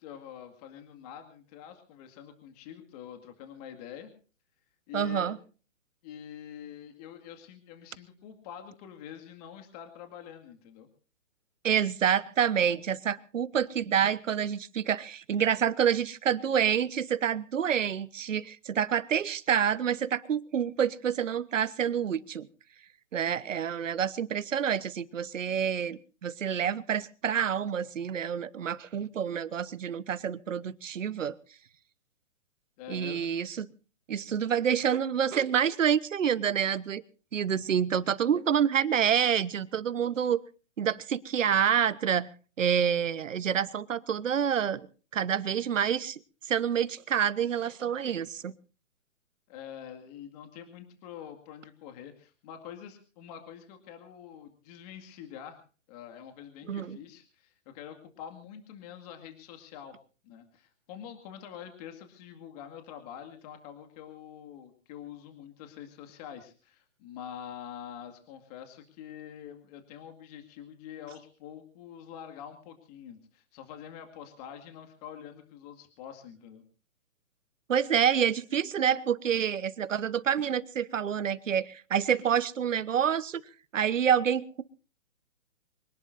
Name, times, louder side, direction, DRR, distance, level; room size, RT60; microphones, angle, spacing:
voice 1, 0.0-4.1 4.9-5.3 6.0-10.9 32.8-33.2 49.5-55.6 55.9-60.0 60.2-76.6, left 9 dB, 30° left, 6 dB, 2.2 m, -46 dB
voice 2, 4.9-5.4 11.6-22.5 23.1-31.4 32.9-33.7 34.1-37.0 37.3-40.4 40.8-42.3 42.6-44.9 45.1-46.2 46.5-48.5 56.7-57.0 77.7-83.4 83.7-84.6, right 8 dB, 80° right, 17 dB, 1.2 m, -28 dB
24.5 x 18.5 x 2.6 m, 0.36 s
hypercardioid pair, 150°, 38 cm